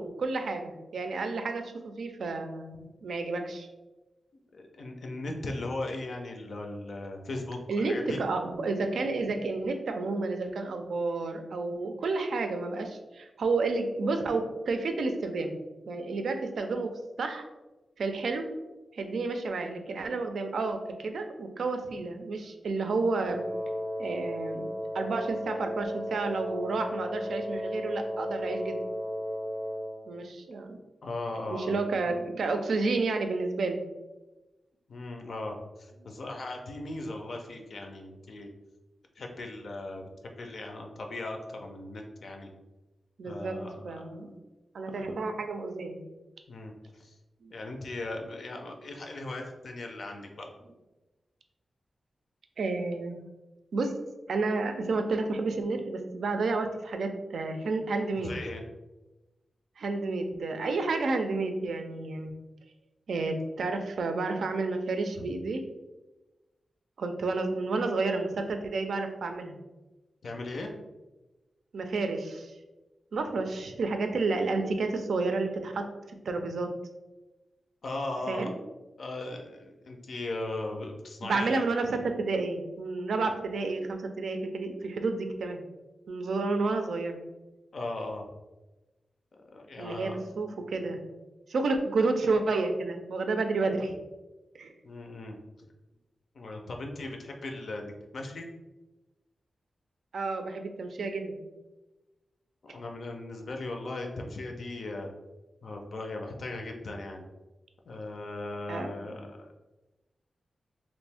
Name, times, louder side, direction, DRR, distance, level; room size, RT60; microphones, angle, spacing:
voice 1, 0.0-3.7 7.7-15.5 15.9-16.9 17.2-17.5 18.0-18.4 18.9-23.4 24.0-24.7 24.9-28.8 30.1-30.8 31.5-33.8 43.2-43.6 43.8-44.3 44.7-46.0 47.4-47.5 52.6-53.2 53.7-53.9 54.3-58.3 59.8-62.3 63.1-65.6 67.0-69.6 71.7-72.5 73.1-75.8 76.3-76.7 78.3-78.5 81.2-85.6 86.1-87.2 89.8-91.0 91.5-93.9 94.5-94.7 100.1-101.3 108.7-108.9, right 3 dB, 80° right, 6 dB, 0.4 m, -30 dB
voice 2, 4.3-8.2 31.0-31.8 34.9-38.5 39.2-42.5 43.2-44.0 44.9-45.1 46.5-47.2 47.5-50.5 58.2-58.6 65.1-65.2 70.2-70.7 77.8-78.5 79.0-81.7 87.7-88.3 89.5-90.2 94.8-95.4 96.3-98.5 102.6-105.1 105.6-107.2 107.9-109.5, left 2 dB, 65° left, 3 dB, 0.5 m, -38 dB
Wind instrument woodwind instrument, 23.3-30.1, equal, 10° left, 0.5 m, -34 dB
3.0 x 2.6 x 3.3 m, 1.1 s
wide cardioid pair, 125°, 0 cm